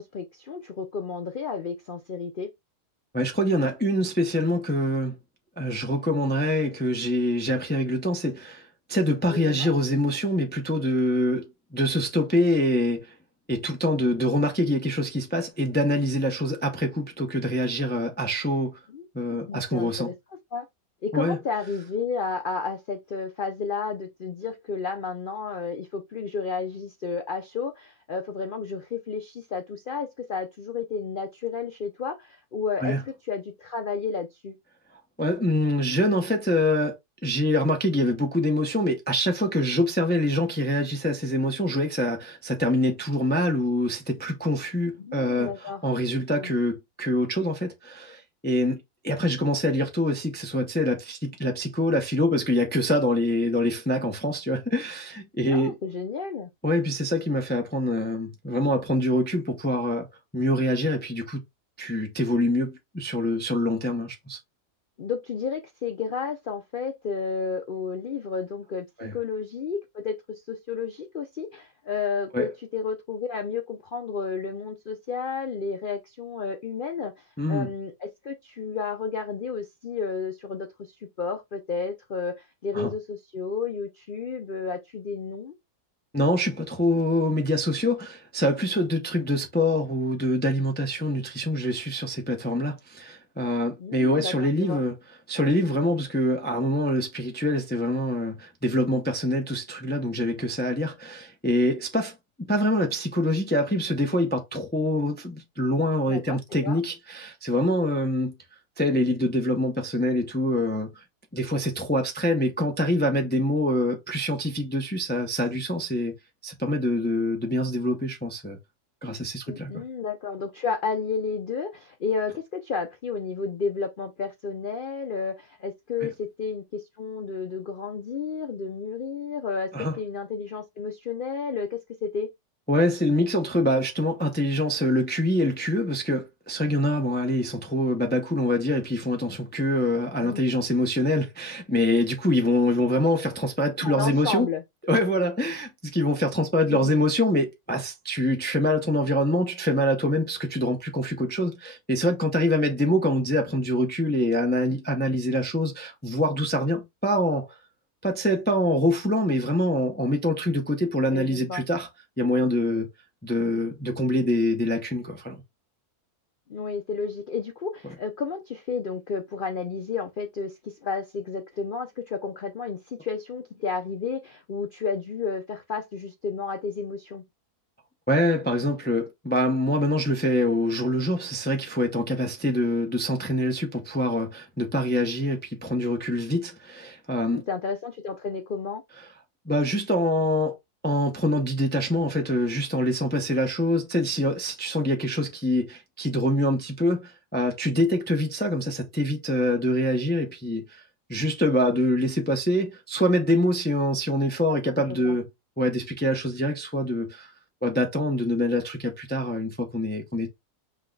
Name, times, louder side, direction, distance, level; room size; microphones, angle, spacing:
voice 1, 0.0-2.5 9.3-9.7 18.9-20.1 20.5-20.7 21.0-34.6 45.0-45.8 46.3-46.5 55.5-56.5 65.0-85.5 93.8-94.8 106.1-106.8 119.5-129.7 130.0-132.3 140.2-140.4 143.8-144.6 146.7-146.9 161.1-161.7 166.5-177.2 187.3-188.8 204.5-205.2, left 5 dB, 85° left, 0.4 m, -32 dB
voice 2, 3.1-5.2 5.6-13.1 13.5-18.8 19.1-20.1 21.1-21.4 32.8-33.0 35.2-36.9 37.2-55.8 56.6-60.1 60.3-61.4 61.8-64.4 69.0-69.1 72.3-72.5 77.4-77.7 82.7-82.9 86.1-95.0 95.3-102.2 102.5-108.3 108.8-111.0 111.3-116.1 116.4-118.6 119.0-119.7 126.0-126.1 129.7-130.0 132.7-144.5 144.9-157.6 158.0-161.9 162.2-162.9 163.2-165.4 178.1-187.4 189.5-190.6 190.8-200.8 201.1-205.3 205.6-207.3 207.6-210.3, left 1 dB, 10° left, 0.4 m, -25 dB
5.4 x 2.2 x 3.7 m
omnidirectional pair, 1.7 m